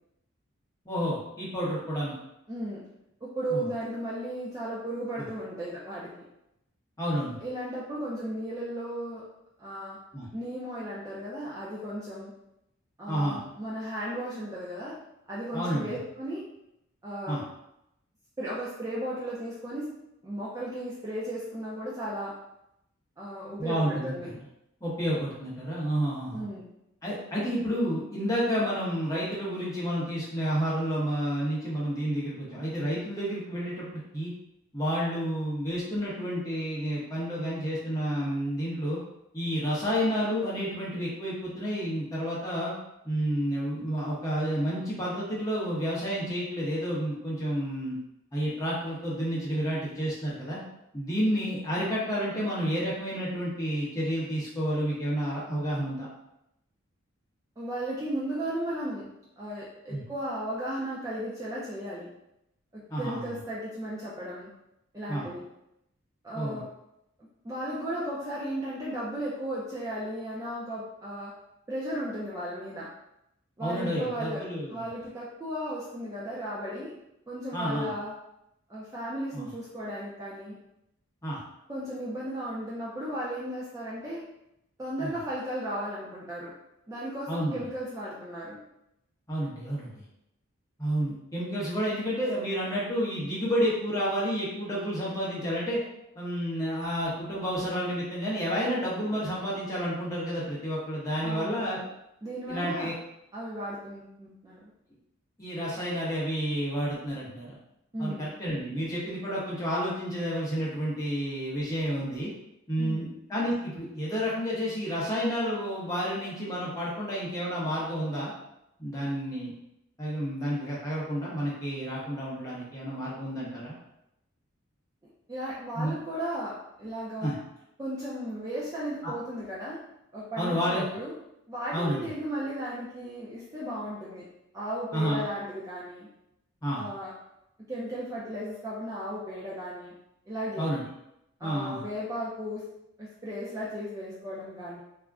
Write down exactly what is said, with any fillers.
ఓహో! Tea powder కూడాను. హ్మ్. ఇప్పుడు ఓహ్! దానికి మళ్ళీ చాలా పురుగు పడుతూ హ్మ్. ఉంటాయి ద వాటికి. అవునవును. ఇలాంటప్పుడు కొంచెం నీళ్ళల్లో ఆహ్, ఆ! నీమ్ ఆయిల్ అంటారు గదా! అది కొంచెం ఆహా! ఆహ్, మన హ్యాండ్ వాష్ ఉంటది గదా! అది కొంచెం అవునండి. వేసుకొని ఆహ్, ఆ! స్ప్రే ఒక స్ప్రే బాటిల్‌లో తీసుకొని స్ మొక్కలకి స్ప్రే చేసుకున్నా కూడా చాలా ఆహ్, ఉపయోగపడుతుంది. బావుంటుందంటారు. ఉపయోగపడుతుందంటారా? ఆహాహాహా! హ్మ్. అయి అయితే ఇప్పుడు ఇందాక మనం రైతుల గురించి మనం తీసుకునే ఆహారంలో మా నుంచి మనం దీని దగ్గరికొచ్చాం. అయితే రైతుల దగ్గరికి వెళ్ళేటప్పటికి వాళ్ళు వేస్తున్నటువంటి నే పనిలో గాని చేస్తున్న హ్మ్, దీంట్లో ఈ రసాయనాలు అనేటువంటివి ఎక్కువైపోతున్నాయి. తర్వాత హ్మ్, ఒక మంచి పద్ధతిలో వ్యవసాయం చేయట్లేదు. ఏదో మ్, కొంచెం ఈ ట్రాక్టర్‌లతో దున్నించడం ఇలాంటిది చేస్తున్నారు కదా! దీన్ని అరికట్టాలంటే మనం ఏ రకమైనటువంటి చర్యలు తీసుకోవాలో మీకేమైనా అవగాహన ఉందా? వాళ్ళకి ముందుగానే మనం ఆహ్, హ్మ్. ఎక్కువ అవగాహన కలిగిచ్చేలా చేయాలి. ఆహాహా! కెమికల్స్ తగ్గించమని చెప్పడం ఆ! ఇలాంటివి. ఓహో! ఆహ్, వాళ్ళకి గూడా ఒక్కొక్కసారి ఏంటంటే డబ్బులెక్కువొచ్చేయాలి అన్న ఒక ఆహ్, ప్రెషర్ ఉంటుంది వాళ్ళ మీద. వాళ్ళ అవునండోయ్! ఇంట్లో వాళ్ళు డబ్బులు వాళ్ళకి తక్కువ వస్తుంది గదా! రాబడి. కొంచెం ఆ! వాళ్ళ ఆ! ఆహ్, ఫ్యామిలీస్‌ని ఆ! చూసుకోవడానికి కానీ, ఆ! కొంచెం ఇబ్బందిగా ఉంటున్నప్పుడు వాళ్ళేం జేస్తారంటే, హ్మ్. తొందరగా ఫలితాలు రావాలనుకుంటారు. దానికోసం అవును. కెమికల్స్ వాడుతున్నారు. అవునండి. అవునండి. అవును. కెమికల్స్ గూడా ఎందుకంటే మీరన్నట్టు ఈ దిగుబడి ఎక్కువ రావాలి, ఎక్కువ డబ్బులు సంపాదించాలి. అంటే హ్మ్. ఆ కుటుంబ అవసరాల నిమిత్తం గాని ఎలా అయినా డబ్బులు మరి సంపాదించాలనుకుంటారు కదా! ప్రతి ఒక్కళ్ళు. దానివల్ల అవును. దీనివల్ల ఇలాంటి అవి వాడుకుంటున్నారు. ఈ రసాయనాలు అవి వాడుతున్నారంటున్నారు. అవును. హ్మ్. కరెక్టేనండి. మీరు చెప్పింది కూడా కొంచెం ఆలోచించవలసినటువంటి విషయమే ఉంది. హ్మ్. హ్మ్. కానీ ఇప్పుడు ఏదో రకంగా చేసి ఈ రసాయనాలు బారి నుంచి మనం పడకుండా ఇంకేమైనా మార్గం ఉందా? దాన్ని తగ దానికి తగలకుండా మనకి రాకుండా ఉండడానికి ఏమైనా మార్గం ఉందంటారా? ఇలా హ్మ్. వాళ్ళకి కూడా ఇలాగా ఆ! కొంచెం వేస్ట్ అనేది ఆ! పోతుంది కదా! ఆహ్, అవును. వాళ్ళే పండించినప్పుడు. వాటిని అవునండి. తిరిగి మళ్ళీ దానికి ఇస్తే బావుంటుంది. ఆవు పేడ ఆహా! లాంటిది కానీ, ఆ! ఆహ్, కెమికల్ ఫెర్టిలైజర్స్ కాకుండా ఆవు పేడ గానీ, ఇలాగే అవునండి. ఆ! ఆహ్, ఆ! వేపాకు స్ స్ప్రేస్‌లా చేసి వేసుకోవడం గానీ.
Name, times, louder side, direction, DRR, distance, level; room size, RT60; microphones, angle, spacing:
voice 1, 0.9-2.1 3.5-3.6 7.0-7.4 10.1-10.3 13.1-13.4 15.5-16.0 17.3-17.4 23.6-24.3 24.8-26.4 27.0-34.3 34.7-39.0 39.3-42.7 43.0-48.0 48.3-50.6 50.9-56.1 59.9-60.0 62.9-63.3 65.1-65.3 66.3-66.6 73.6-74.9 77.5-77.9 79.3-79.5 81.2-81.4 85.0-85.1 87.3-87.6 89.3-90.0 90.8-95.8 96.1-101.8 102.5-102.9 105.4-107.6 108.0-112.3 112.7-118.3 118.8-119.5 120.0-123.7 125.7-125.9 127.2-127.4 129.0-129.1 130.4-130.8 131.7-132.0 134.9-135.2 136.6-136.9 140.6-140.8 141.4-141.8, equal, 15° left, -7 dB, 0.8 m, -30 dB
voice 2, 2.5-2.8 3.2-6.2 7.4-9.3 9.6-10.0 10.3-12.3 13.0-15.0 15.3-16.4 17.0-17.4 18.4-19.9 20.2-22.3 23.2-24.3 26.3-26.6 57.6-59.1 59.4-62.1 62.7-64.5 64.9-65.4 66.2-66.7 67.4-71.3 71.7-72.9 73.6-74.4 74.7-76.9 77.3-78.1 78.7-80.6 81.7-84.2 84.8-86.5 86.9-88.6 101.2-101.9 102.2-102.9 103.3-104.6 107.9-108.3 112.8-113.0 125.3-126.5 126.8-127.3 127.8-129.8 130.1-131.1 131.5-134.2 134.5-136.1 136.7-137.1 137.7-139.9 140.3-140.7 141.4-142.6 143.0-144.8, right 1 dB, 15° right, -7 dB, 0.3 m, -35 dB
2.4 x 2.1 x 3.4 m, 0.84 s
head